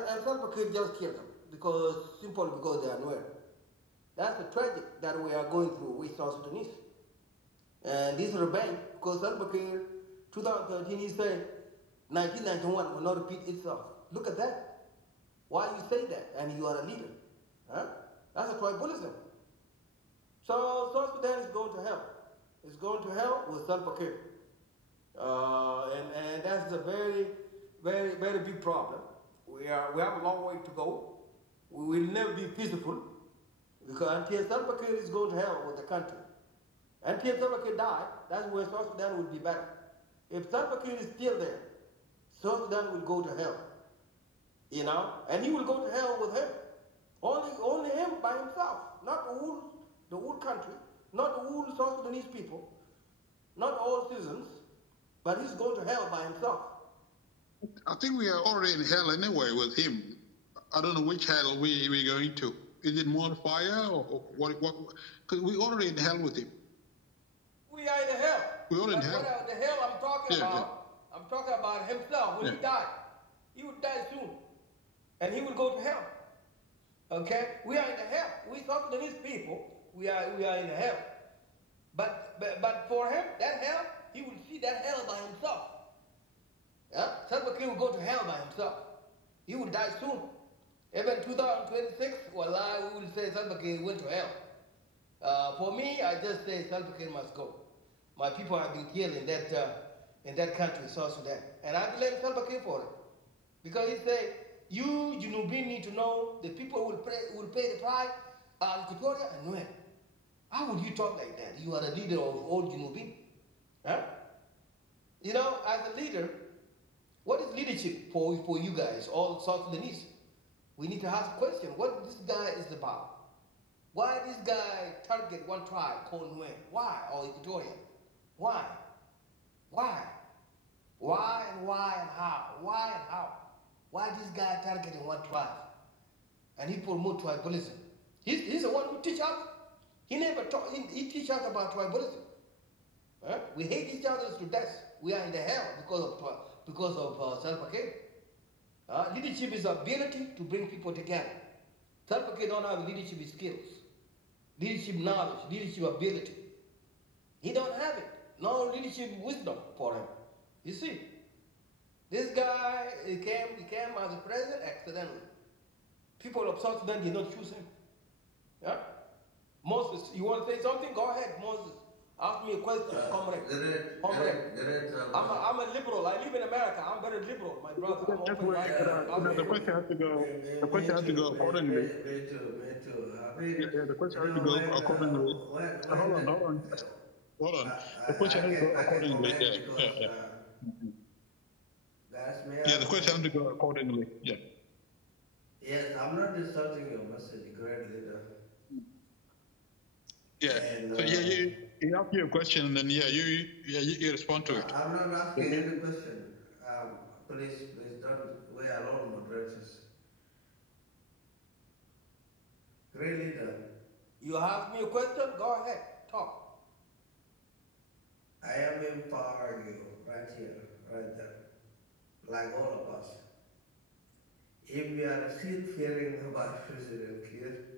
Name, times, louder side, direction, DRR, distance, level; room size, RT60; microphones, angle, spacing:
voice 1, 0.0-3.2 4.2-6.7 7.8-9.8 10.3-11.4 12.1-13.8 14.1-14.6 15.5-17.1 17.7-17.9 18.3-19.1 20.5-22.0 22.6-24.1 25.1-27.3 27.8-29.0 29.5-31.0 31.7-33.0 33.8-36.0 37.0-39.6 40.3-41.6 42.4-43.5 44.7-46.5 47.2-48.8 49.0-49.6 50.1-50.8 51.1-52.6 53.6-54.5 55.2-56.6 67.7-68.5 68.9-70.6 71.1-72.9 73.6-74.3 75.2-76.0 77.1-79.6 79.9-81.0 81.9-82.1 82.4-83.8 84.1-85.6 86.9-88.7 89.5-90.2 90.9-94.3 95.2-97.5 98.2-99.7 100.2-102.9 103.6-104.3 104.7-108.1 108.6-109.7 110.5-113.1 113.8-114.0 115.2-116.3 117.3-120.0 120.8-123.0 123.9-127.7 128.4-128.8 129.7-130.1 131.0-133.3 133.9-135.5 136.6-137.7 138.2-139.3 140.1-142.2 143.2-146.4 146.7-147.9 148.9-151.3 152.1-153.8 154.6-156.3 157.4-158.0 158.4-160.1 160.6-161.0 162.1-165.2 166.2-167.6 168.6-168.8 169.6-171.7 172.2-173.4 174.0-174.3 175.1-178.7 179.1-179.6 214.2-215.8 216.1-216.3, right 2 dB, 30° right, 3 dB, 1.4 m, -34 dB
voice 2, 57.9-60.2 60.7-62.5 62.8-66.5 68.7-69.2 70.3-70.6 72.4-72.5 177.9-180.3 180.7-181.9 183.6-185.3 185.9-186.6 187.4-187.7 188.2-190.1 190.6-190.9 192.6-194.4 198.7-198.8 200.4-201.5 201.8-204.6 205.4-205.6, left 6 dB, 70° left, 15 dB, 0.5 m, -31 dB
voice 3, 172.9-175.3 178.4-179.7 180.0-183.7 184.1-186.3 186.6-186.9 187.6-190.4 192.1-193.2 195.6-198.2 200.4-201.4 204.4-206.3 206.5-207.0 207.3-209.8 212.9-213.6 218.4-221.4 222.3-223.2 224.6-227.6, right 2 dB, 80° right, -9 dB, 5.4 m, -36 dB
21.5 x 7.6 x 4.1 m, 0.98 s
head